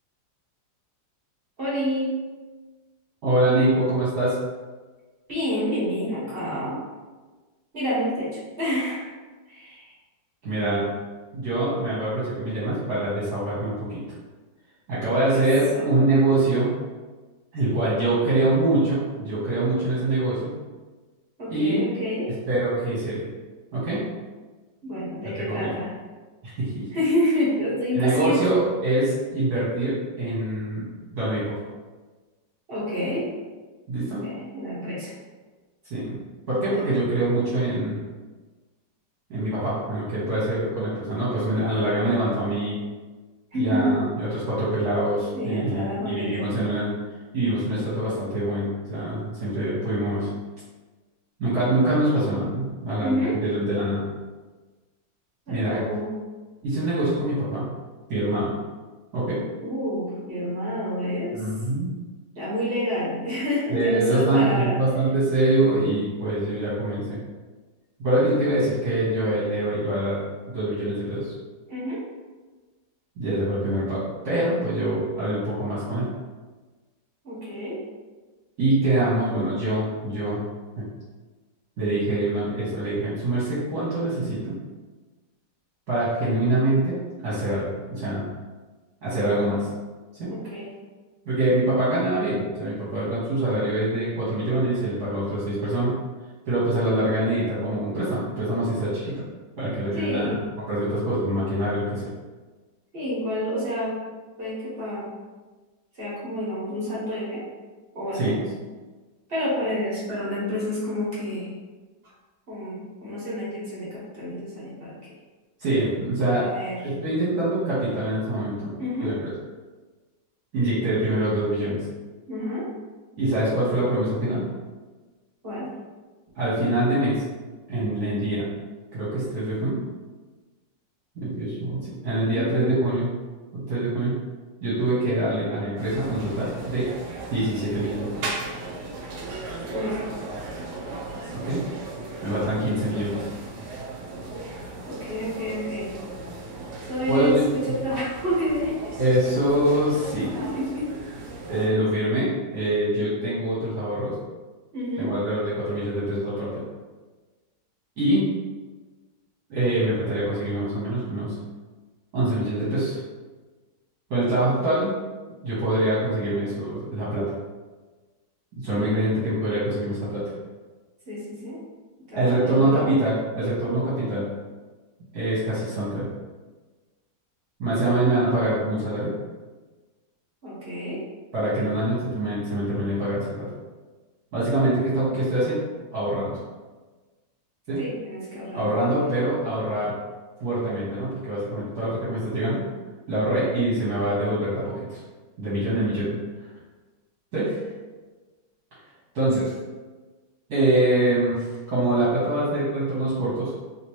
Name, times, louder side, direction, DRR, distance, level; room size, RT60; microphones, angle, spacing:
voice 1, 1.6-2.1 5.3-6.8 7.7-9.1 9.5-9.9 15.3-15.4 15.7-15.9 21.4-22.3 24.8-25.9 26.9-28.4 32.7-33.3 34.2-35.1 36.6-36.8 40.2-40.3 43.5-44.0 45.3-46.5 53.0-53.4 55.5-56.1 59.6-61.3 62.3-64.8 71.7-72.0 77.2-77.8 90.3-90.7 99.9-100.4 102.9-103.9 104.4-105.1 105.9-107.4 107.9-108.5 109.3-111.5 112.5-114.9 116.3-116.8 118.8-119.1 122.3-122.7 125.4-125.7 132.3-132.8 139.7-140.0 144.8-146.0 146.9-148.9 150.1-150.9 154.7-155.1 168.8-169.0 171.1-171.6 172.1-172.9 180.4-181.0 187.8-188.9, equal, 35° right, -8 dB, 1.2 m, -28 dB
voice 2, 3.2-4.4 10.4-10.9 11.3-14.0 14.9-16.7 17.5-20.5 21.5-21.8 22.5-23.3 23.7-24.1 25.5-25.7 26.4-26.9 27.9-31.5 33.9-34.3 35.9-36.2 36.5-38.0 39.3-42.8 43.5-46.9 47.3-50.3 51.4-54.0 55.5-55.8 56.6-57.6 58.1-58.5 59.1-59.4 61.3-61.9 63.7-67.2 68.0-70.2 70.5-71.3 73.2-76.0 78.6-80.4 80.8-80.9 81.8-84.6 85.9-88.2 89.0-89.7 90.2-90.3 91.2-95.9 96.4-99.0 99.6-100.4 100.7-102.1 108.1-108.3 115.6-116.5 116.8-118.7 119.0-119.2 120.5-121.8 123.2-124.4 126.3-127.2 127.7-128.4 128.9-129.8 131.2-133.1 133.5-134.1 134.6-136.9 137.3-138.4 141.4-141.6 142.2-143.3 147.1-147.5 149.0-150.3 151.4-154.1 155.0-156.6 158.0-158.2 159.5-161.4 162.1-163.0 164.1-164.9 165.4-167.3 168.5-170.3 172.1-174.3 175.1-176.1 177.6-179.1 181.3-183.5 184.3-185.6 185.9-186.4 187.7-187.8 188.5-189.9 190.4-192.6 193.1-195.0 195.4-196.1 197.3-197.6 199.1-199.5 200.5-203.5, right 1 dB, 60° right, -10 dB, 1.4 m, -24 dB
sound 1, 135.8-151.7, right 3 dB, 75° right, 1.2 m, -36 dB
3.2 x 2.9 x 3.0 m, 1.3 s
omnidirectional pair, 2.0 m